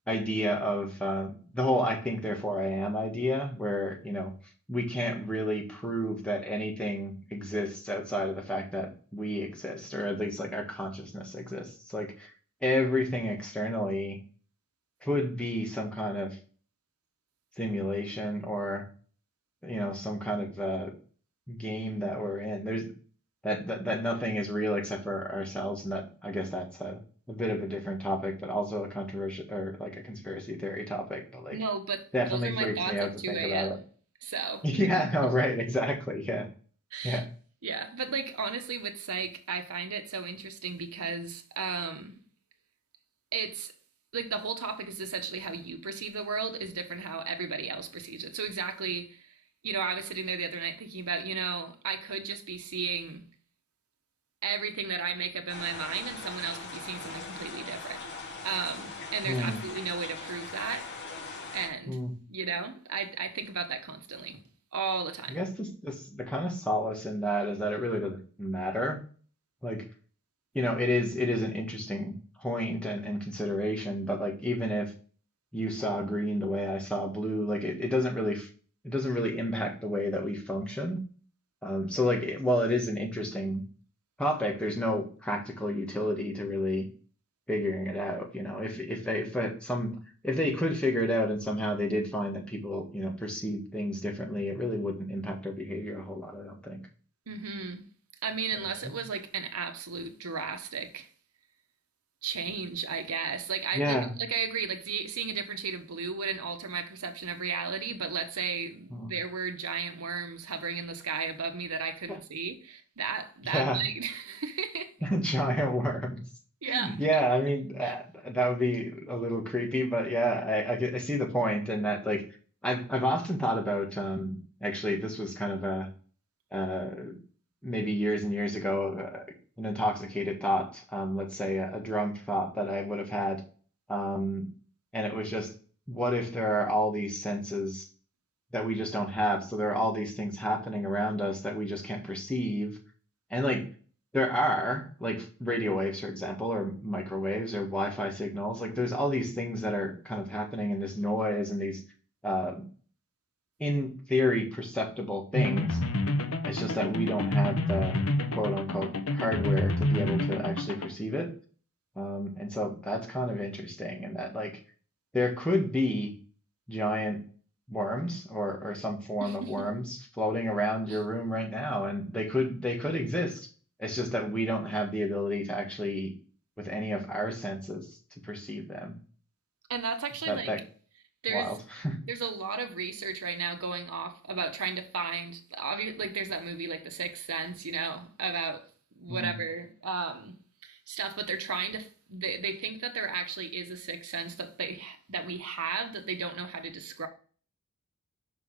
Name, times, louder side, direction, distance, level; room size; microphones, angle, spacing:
voice 1, 0.1-4.3 4.7-12.3 12.6-14.2 15.0-16.4 17.6-18.8 19.6-20.9 21.5-22.9 23.4-27.0 27.3-31.6 32.1-33.8 34.6-36.5 37.0-37.3 59.2-59.6 61.9-62.1 65.3-69.0 69.6-69.8 70.5-74.9 75.5-78.5 78.8-81.0 81.6-83.6 84.2-86.9 87.5-89.9 90.2-96.8 98.5-98.9 103.7-104.1 108.9-109.1 112.1-112.2 113.4-113.8 115.0-116.2 116.6-122.2 122.6-125.9 126.5-127.2 127.6-129.3 129.6-133.4 133.9-134.5 134.9-135.5 135.9-137.9 138.5-142.8 143.3-143.6 144.1-151.8 152.2-152.7 153.6-155.8 156.5-158.0 158.3-161.3 162.0-164.5 165.1-166.1 166.7-167.2 167.7-173.5 173.8-176.1 176.6-177.9 178.2-179.0 180.3-180.6 181.3-182.0 189.1-189.3, equal, 5° left, 1.7 m, -30 dB
voice 2, 31.5-33.8 34.2-34.9 35.2-35.3 36.9-37.2 37.6-42.2 43.3-43.7 44.1-49.3 49.6-53.2 54.4-58.0 58.4-60.9 61.5-62.0 62.3-64.4 64.7-65.4 97.3-97.9 98.2-101.1 102.2-114.9 116.6-117.0 117.8-117.9 169.2-169.7 170.9-171.0 179.7-180.5 181.2-181.6 182.1-188.6 189.0-190.4 190.6-197.1, right 5 dB, 90° right, 1.1 m, -34 dB
sound 1, 55.5-61.7, left 3 dB, 50° left, 1.5 m, -41 dB
sound 2, 155.3-160.9, left 1 dB, 75° left, 0.9 m, -28 dB
5.9 x 5.3 x 4.9 m
head